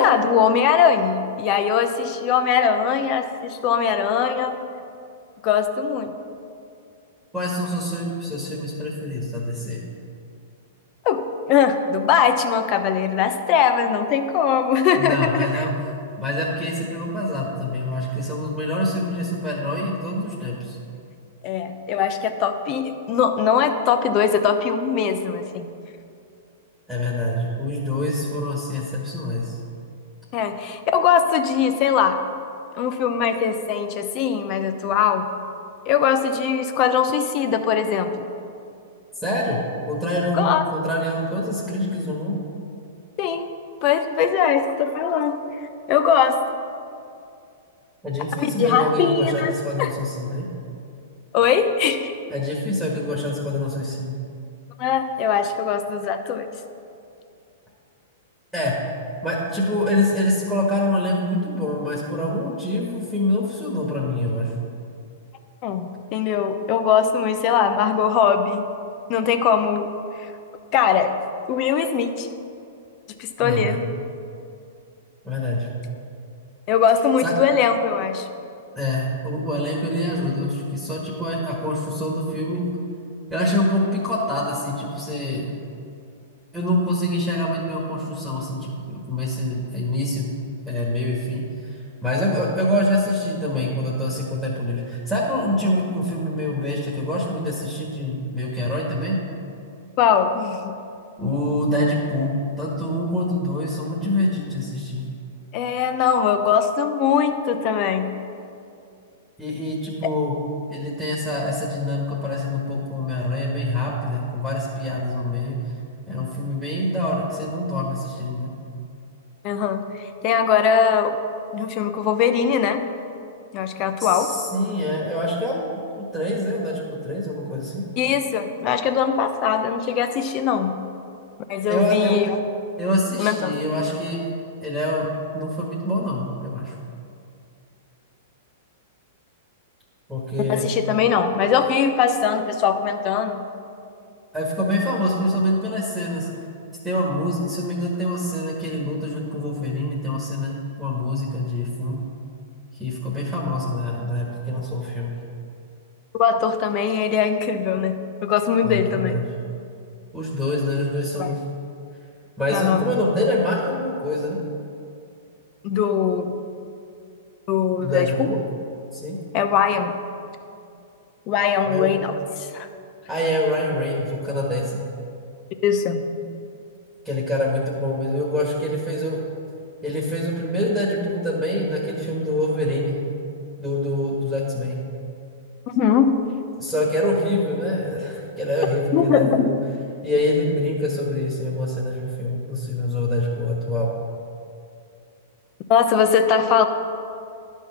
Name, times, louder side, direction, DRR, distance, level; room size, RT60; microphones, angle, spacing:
voice 1, 0.0-4.6 5.4-6.1 11.0-15.5 21.4-25.7 30.3-32.2 32.7-35.3 35.9-38.1 40.3-40.6 43.2-43.5 43.8-45.4 45.9-46.4 48.4-49.5 49.8-49.9 51.3-52.1 54.8-56.5 65.6-68.7 69.1-69.9 70.7-71.1 71.5-72.3 73.2-73.8 76.7-78.3 100.0-100.6 105.5-108.1 119.4-119.8 120.2-121.2 121.5-122.8 123.5-124.3 128.0-130.7 131.5-132.4 133.2-133.6 140.5-143.4 156.2-158.0 158.2-159.2 161.2-161.3 162.5-162.9 165.6-166.3 167.5-168.3 169.3-169.9 171.3-172.7 175.6-176.0 185.8-186.1 188.9-189.5 195.7-196.7, left 7 dB, 40° left, 8 dB, 0.7 m, -21 dB
voice 2, 7.3-9.8 14.9-15.7 16.2-20.8 26.9-29.6 39.2-40.5 40.7-42.4 48.0-50.5 52.3-54.2 58.5-58.7 59.2-64.5 73.4-73.8 75.2-75.7 77.2-77.3 78.7-82.6 83.3-85.5 86.5-90.3 90.7-99.2 101.2-105.1 109.4-110.3 110.7-115.6 116.1-118.5 124.0-127.8 131.7-132.2 132.8-134.3 134.6-136.7 140.1-140.6 144.3-146.3 146.8-152.0 152.8-155.1 158.6-159.3 160.1-161.4 162.4-164.4 167.8-168.4 168.9-169.2 171.6-171.9 173.1-174.8 177.0-179.2 179.8-183.0 183.6-184.8 186.6-189.5 190.0-193.9, left 1 dB, 5° right, -4 dB, 1.5 m, -25 dB
11.0 x 4.5 x 5.6 m, 2.5 s
hypercardioid pair, 115°, 0 cm